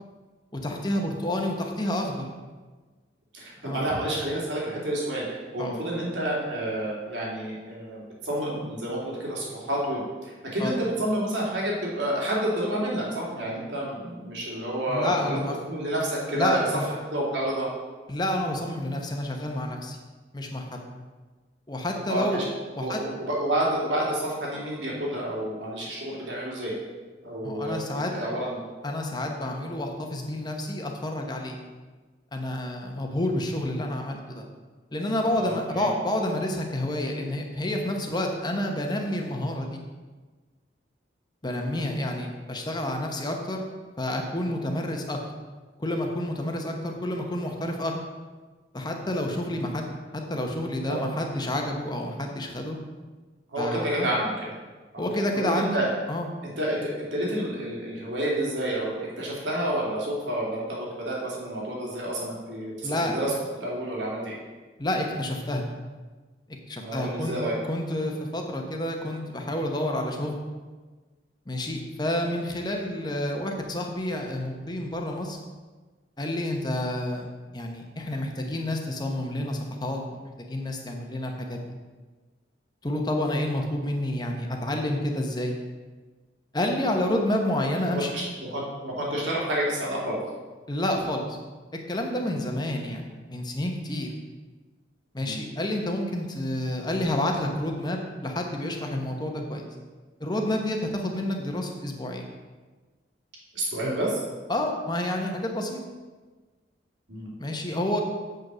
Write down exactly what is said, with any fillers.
وتحتيها برتقاني وتحتيها أخضر. طب لأ معلش خلّيني أسألك الحتّة دي سؤال، هو المفروض إن أنت آآ يعني آآ بتصمم زي ما قُلت كده الصفحات وال أكيد أنت آه. بتصمم مثلًا حاجة بتبقى حد طالبها منك صح؟ يعني أنت مش اللي هو لأ أنا ب بتصمم لنفسك كده لأ صفحة كده وبتعرضها؟ لأ أنا باصمم لنفسي، أنا شغال مع نفسي مش مع حد، وحتى آه لو ماشي، و وحت وب وبعد وبعد الصفحة دي مين بياخدها أو معلش الشغل بتعمله إزاي؟ ما هو أو أنا ساعات بيبقى عبارة عن أنا ساعات باعمله واحتفظ بيه لنفسي أتفرّج عليه، أنا مبهور بالشغل اللي أنا عملته ده، لإن أنا باقعد أم أوكي. باقعد باقعد أمارسها كهواية، لإن هي هي في نفس الوقت أنا بانمّي المهارة دي. بانمّيها، يعني باشتغل على نفسي أكتر فأكون متمرِّس أكتر، كل ما أكون متمرِّس أكتر كل ما أكون محترف أكتر، فحتى لو شغلي ما حد حتى لو شغلي ده ما حدش عجبه أو ما حدش خَدُه هو كده، آآ كده عندك يعني، هو آه. كده، طب كده عندي، أنت آه. أنت أنت ابتديت ال ال الهواية دي إزاي أو اكتشفتها والّا صُدفة والّا أنت قُلت بدأت مثلًا الموضوع ده إزاي أصلًا ب تس لأ درسته في الأول والّا عملت إيه؟ لأ اكتشفتها، اكتشفتها آه كنت إزاي طيب؟ كنت في فترة كده كنت باحاول أدوّر على شغل ماشي، فمن خلال واحد صاحبي ع مُقيم برّه مصر قال لي: "أنت يعني إحنا محتاجين ناس تصمم لنا صفحات، محتاجين ناس تعمل لنا الحاجات دي." قُلت له: "طب وأنا إيه المطلوب منّي يعني أتعلّم كده إزاي؟" قال لي: "على road map معيّنة ما أمشي." كنتش ما كنت ما كنتش تعرف حاجة لسه عنها خالص. لأ خالص، الكلام ده من زمان يعني من سنين كتير، إمم. ماشي، قال لي: "أنت ممكن ت" قال لي: "هابعت لك road map لحد بيشرح الموضوع ده كويس، الroad map ديّة هتاخد منّك دراسة أسبوعين." أسبوعين بس؟ آه، ما هي يعني حاجات بسيطة. إمم. ماشي، هو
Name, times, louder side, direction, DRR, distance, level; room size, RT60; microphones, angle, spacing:
voice 1, 0.5-2.3 3.6-3.8 5.6-5.7 10.6-10.7 14.9-15.6 16.4-16.9 18.1-20.0 20.3-20.8 21.7-22.4 22.8-23.0 27.4-28.1 28.8-31.6 32.3-34.5 34.9-39.8 41.4-43.6 44.0-45.2 45.8-47.9 48.7-52.8 53.6-54.1 55.0-56.3 62.8-63.1 64.8-65.6 66.7-67.4 67.7-70.4 71.5-75.4 76.2-80.2 80.5-81.6 82.8-85.6 86.5-88.1 90.7-91.4 91.9-94.1 95.1-99.6 100.2-102.2 103.8-103.9 104.5-105.8 107.4-108.0, left 1 dB, 25° left, 2 dB, 1.1 m, -29 dB
voice 2, 3.3-5.2 5.5-16.7 17.0-17.7 22.1-22.4 22.8-26.7 27.2-28.6 35.3-35.9 41.7-41.9 49.5-49.6 50.9-51.0 53.5-54.5 54.9-55.0 55.3-55.9 56.4-64.4 66.8-67.6 88.1-88.2 88.5-90.2 92.3-92.4 95.2-95.4 103.5-104.2 107.1-107.3, right 1 dB, 90° right, -4 dB, 2.8 m, -29 dB
7.9 x 5.3 x 6.2 m, 1.3 s
head